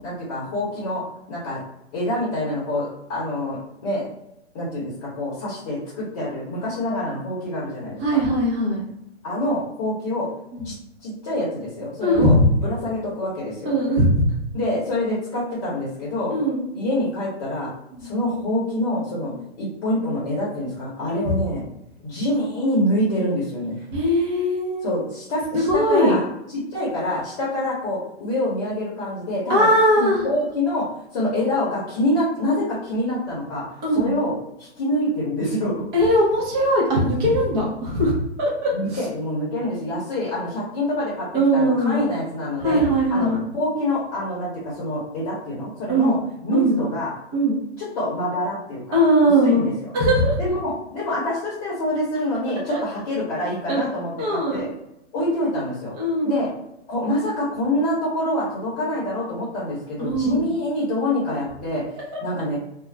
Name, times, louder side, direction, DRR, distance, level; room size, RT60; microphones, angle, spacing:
voice 1, 0.0-1.0 1.3-1.6 1.9-4.1 4.5-8.2 9.2-10.3 10.6-10.7 11.0-12.3 12.6-13.7 14.5-16.4 16.7-17.7 18.0-19.3 19.6-21.6 22.0-23.8 24.8-26.2 26.7-29.7 30.0-30.9 31.1-33.6 33.9-34.3 34.6-35.8 37.3-37.4 38.7-42.8 43.1-43.3 43.5-46.2 46.4-47.1 47.8-49.0 49.4-49.7 50.4-54.7 55.1-55.9 56.2-56.5 56.9-61.8 62.2-62.6, left 1 dB, 30° left, -6 dB, 0.9 m, -26 dB
voice 2, 8.0-8.8 10.5-10.7 12.0-12.5 13.6-14.2 16.3-16.7 17.9-18.1 19.3-19.4 21.1-21.4 23.9-25.0 25.5-26.1 29.5-30.3 33.8-34.1 35.9-38.1 38.4-39.0 41.3-42.0 42.6-43.4 45.9-46.2 46.5-46.8 47.3-47.6 48.9-49.7 49.9-50.4 52.7-52.8 53.7-53.9 54.2-54.7 56.0-56.4 60.0-60.4 62.1-62.2, equal, 20° right, -5 dB, 0.5 m, -20 dB
2.4 x 2.1 x 3.2 m, 0.84 s
hypercardioid pair, 160°, 35 cm